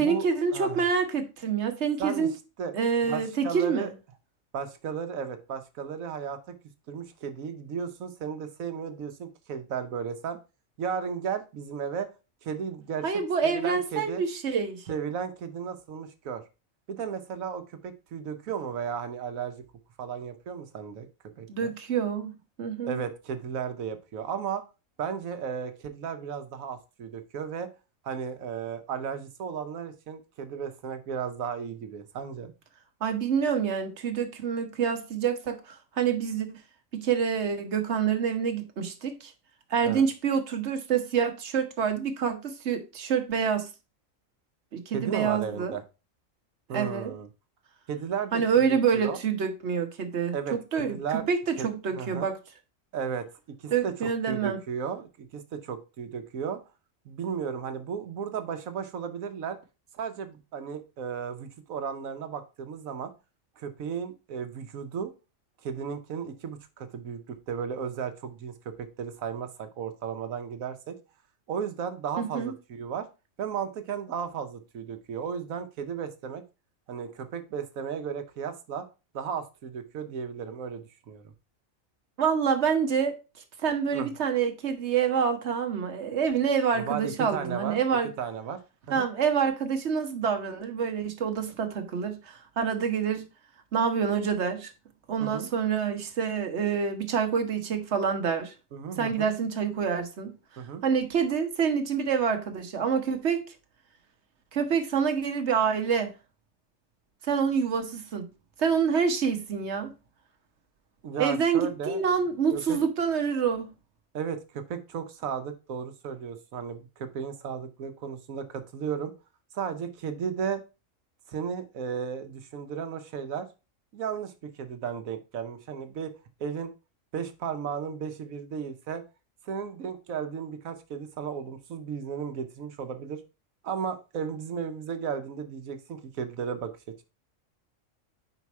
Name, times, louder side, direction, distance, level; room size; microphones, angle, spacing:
voice 1, 0.0-2.3 2.7-3.9 13.0-14.8 21.5-23.0 33.0-36.5 36.9-39.3 39.7-43.7 44.7-45.7 46.7-47.1 48.3-52.4 53.7-54.6 72.2-72.5 82.2-83.1 83.6-88.1 88.9-93.3 93.7-94.7 95.1-98.5 99.0-100.3 100.8-103.4 104.5-106.1 107.3-108.3 108.6-109.9 111.2-113.7, right 6 dB, 60° right, 1.2 m, -27 dB
voice 2, 0.5-0.8 2.0-2.3 2.6-2.7 3.0-3.9 4.5-6.5 6.9-10.4 10.8-12.1 12.4-13.0 13.4-14.2 14.9-16.4 16.9-19.6 20.0-21.1 21.4-21.7 22.8-24.6 25.0-27.7 28.0-32.5 39.8-40.1 44.9-45.8 46.7-47.3 47.9-49.2 50.3-51.3 51.6-52.3 52.9-53.3 53.6-56.6 57.0-59.6 59.9-63.1 63.6-65.1 65.6-71.0 71.5-73.1 73.4-76.4 76.9-78.9 79.1-81.3 83.9-84.1 86.7-87.8 88.2-88.6 88.9-89.1 95.2-95.5 98.7-99.3 100.6-100.8 111.0-112.0 112.5-112.8 114.1-119.1 119.5-120.6 121.3-123.5 123.9-126.1 126.4-126.7 127.1-129.0 129.4-133.2 133.6-136.7, right 7 dB, 85° right, 1.3 m, -34 dB
5.1 x 4.7 x 4.1 m
omnidirectional pair, 1.4 m